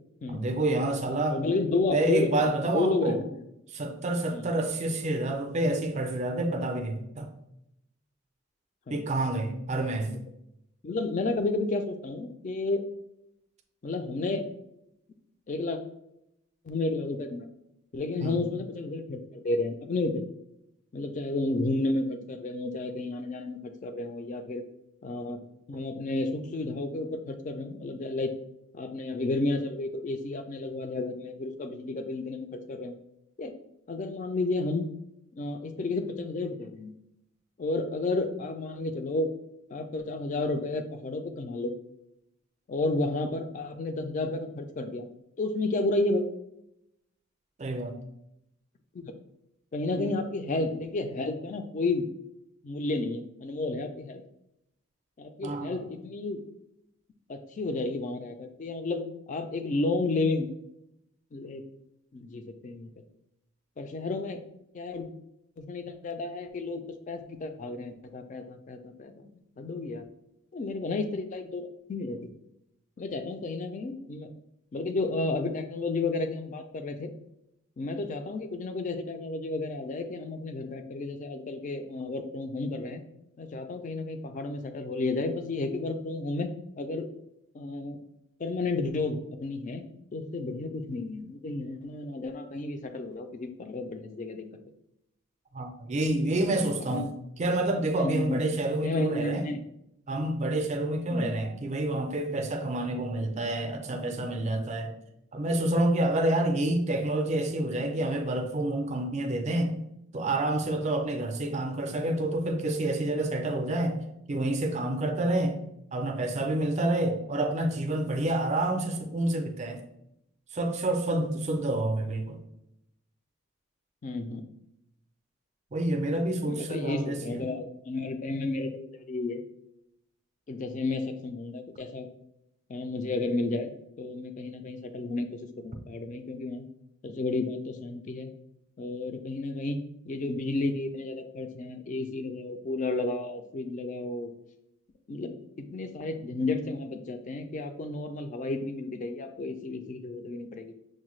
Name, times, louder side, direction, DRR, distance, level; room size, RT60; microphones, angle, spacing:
voice 1, 0.3-1.4 1.9-3.2 3.7-7.3 8.9-10.1 18.2-18.4 47.6-48.0 50.0-50.2 55.4-55.8 95.5-99.5 100.1-104.9 105.3-109.8 110.1-115.6 115.9-119.8 120.5-122.4 125.7-127.4, right 1 dB, 30° right, 5 dB, 0.4 m, -28 dB
voice 2, 1.3-2.3 2.7-3.4 4.3-4.5 8.9-9.0 10.8-12.8 13.8-14.5 15.5-15.8 16.6-17.5 17.9-20.2 20.9-24.6 25.0-25.4 25.7-28.3 28.7-32.9 33.4-33.5 33.9-34.9 35.3-36.9 37.6-39.3 39.7-41.7 42.7-45.1 45.4-46.3 48.9-49.1 49.7-52.0 52.6-54.2 55.2-56.4 57.3-60.5 61.3-61.6 62.1-62.9 63.8-64.4 64.7-65.1 65.6-69.3 69.6-70.0 70.5-72.2 73.0-74.3 74.7-77.1 77.8-83.0 83.4-86.5 86.8-87.1 87.5-88.0 88.4-94.5 96.9-97.1 98.0-98.4 98.8-99.6 101.1-101.4 124.0-124.4 126.4-129.4 130.5-132.1 132.7-133.7 134.0-136.6 137.0-138.3 138.8-139.8 140.1-144.3 145.1-150.7, left 2 dB, 35° left, 7 dB, 0.3 m, -32 dB
6.2 x 2.2 x 3.1 m, 0.81 s
head